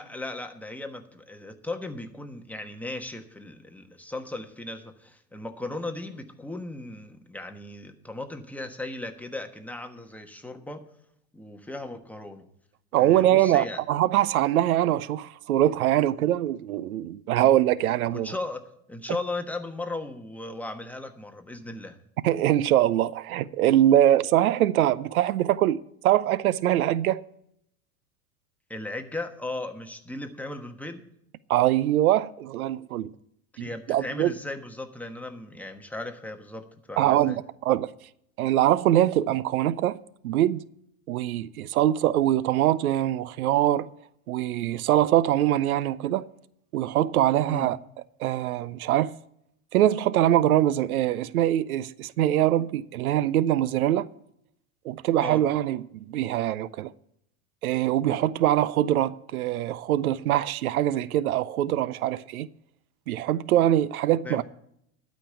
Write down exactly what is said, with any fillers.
لا لا ده هي ما بتبقى الطاجن بيكون يعني ناشف، الصلصه اللي فيه ناشفه. المكرونه دي بتكون يعني الطماطم فيها سايله كده اكنها عامله زي الشوربه وفيها مكرونه. عموما يعني بص انا هي انا هبحث عنها يعني واشوف صورتها يعني وكده و- وهقول لك يعني وان عموما. شاء ان شاء الله نتقابل مره و- واعملها لك مره باذن الله. ان شاء الله. ال- صحيح انت بتحب تاكل، تعرف اكله اسمها العجه؟ العجه، اه مش دي اللي بتتعمل بالبيض؟ ايوه زي الفل. هي لا بتتعمل بجد. ازاي بالظبط؟ لان انا م- يعني مش عارف هي بالظبط بتبقى عامله هقول ازاي. لك هقول لك يعني اللي اعرفه اللي هي بتبقى مكوناتها بيض وصلصه وطماطم وخيار وسلطات عموما يعني وكده، ويحطوا امم عليها آه مش عارف، في ناس بتحط عليها مجرونه بس آه اسمها ايه اس- اسمها ايه يا ربي، اللي هي الجبنه موزاريلا، وبتبقى حلوه اه يعني بيها يعني وكده. آه وبيحطوا بقى على خضره آه خضره محشي حاجه زي كده او خضره مش عارف ايه، بيحطوا يعني حاجات. فاهم.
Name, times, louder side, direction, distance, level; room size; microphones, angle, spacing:
voice 1, 0.0-10.8 11.3-12.5 13.0-13.8 17.4-17.5 18.1-18.6 18.9-22.0 28.7-31.0 33.6-37.4 47.5-47.7 55.2-55.4 64.2-64.4, left 2 dB, 5° left, 1.2 m, -37 dB
voice 2, 12.9-18.3 22.2-25.8 26.0-27.2 31.5-33.1 33.6-34.3 37.0-37.9 38.4-40.0 40.2-40.6 41.1-43.9 44.3-46.3 46.7-47.8 48.2-49.2 49.7-54.1 54.8-56.9 57.6-62.5 63.1-64.4, right 12 dB, 90° right, 0.6 m, -23 dB
12.0 x 5.3 x 8.8 m
hypercardioid pair, 100°, 42 cm